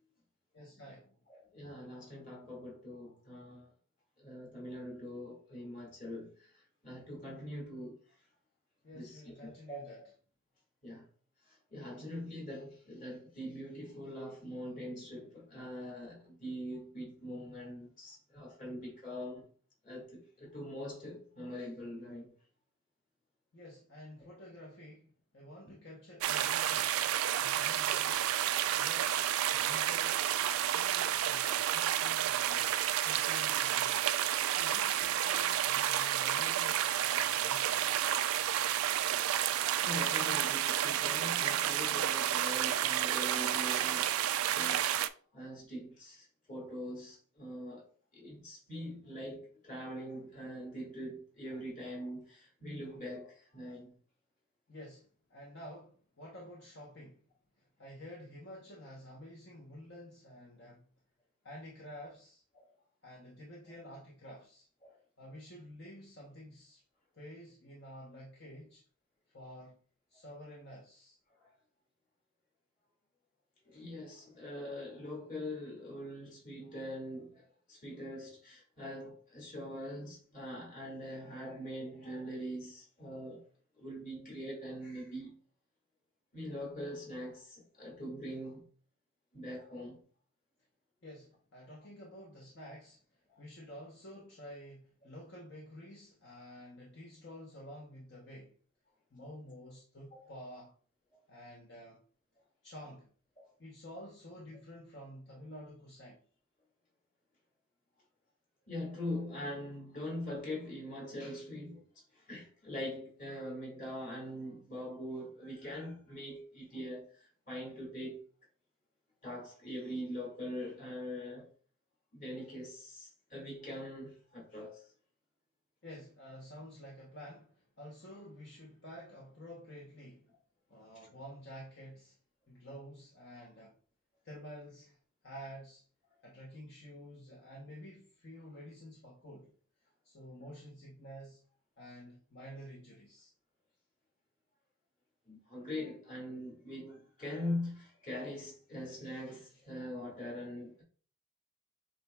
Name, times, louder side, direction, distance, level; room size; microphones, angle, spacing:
voice 1, 0.5-1.2 8.8-10.0 23.5-25.1 25.3-27.0 27.4-28.3 28.5-30.2 30.5-32.7 33.0-34.1 34.5-37.9 54.7-57.2 57.6-60.9 61.4-62.4 63.0-64.7 65.2-66.8 67.1-68.8 69.3-69.8 70.1-71.2 91.0-93.0 93.4-98.5 99.1-100.7 101.3-102.0 102.6-103.1 103.6-106.2 125.8-130.3 130.7-132.1 132.5-133.7 134.2-135.0 135.2-135.8 136.2-139.5 140.0-141.4 141.8-143.3, equal, 55° left, 0.9 m, -50 dB
voice 2, 1.3-3.7 4.2-8.0 8.9-10.0 10.8-11.1 11.5-19.5 19.8-22.3 25.6-25.7 39.5-44.1 44.5-45.0 45.3-47.9 48.1-54.0 62.6-62.7 64.8-65.0 71.4-71.5 73.6-83.4 83.8-85.4 86.3-88.6 89.3-90.0 93.3-93.4 100.1-100.3 101.1-101.2 103.4-103.5 108.7-111.8 112.1-118.2 119.2-121.5 122.1-124.9 145.3-150.8, left 1 dB, 40° left, 2.0 m, -43 dB
sound 1, 26.2-45.1, right 11 dB, 90° right, 0.3 m, -30 dB
7.5 x 2.9 x 2.3 m
head